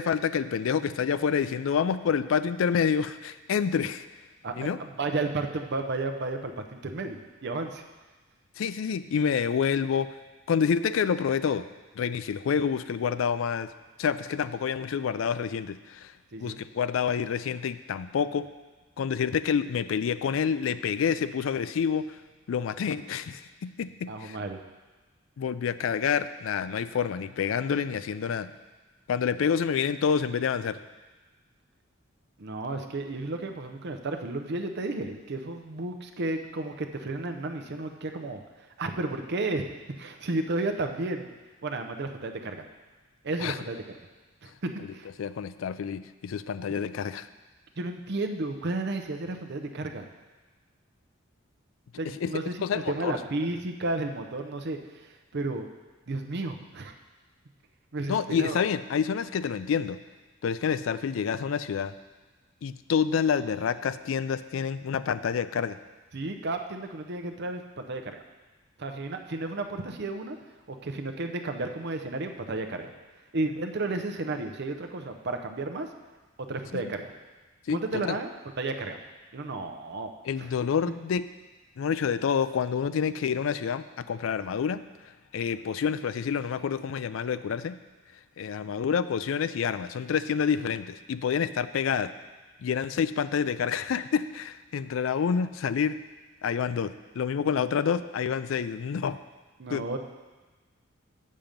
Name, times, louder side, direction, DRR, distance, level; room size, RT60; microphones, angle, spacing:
voice 1, 0.0-4.0 4.6-4.8 8.6-10.1 10.5-11.7 12.0-13.7 14.0-16.1 16.4-18.5 19.0-22.2 22.5-24.4 25.4-28.5 29.1-30.8 43.4-43.6 44.8-44.9 45.2-47.3 52.2-52.3 52.6-53.2 58.1-60.0 60.4-61.9 62.6-65.8 76.8-76.9 77.7-78.2 80.2-81.2 81.8-84.8 85.3-87.8 88.4-92.1 92.6-96.0 96.4-99.2 99.7-100.0, left 7 dB, 75° left, 14 dB, 0.4 m, -28 dB
voice 2, 4.4-7.8 16.3-16.6 24.1-24.6 32.4-38.4 38.8-39.7 40.0-41.3 41.6-42.6 43.2-43.8 44.4-45.1 47.8-50.1 52.0-55.7 56.1-56.9 57.9-58.6 66.1-68.2 68.8-70.4 70.7-72.9 73.3-75.9 76.4-77.1 77.7-78.3 78.6-79.0 79.3-80.1 80.4-80.5 97.7-97.8 99.6-100.0, right 2 dB, 55° right, 5 dB, 0.7 m, -32 dB
7.6 x 7.0 x 5.1 m, 1.2 s
head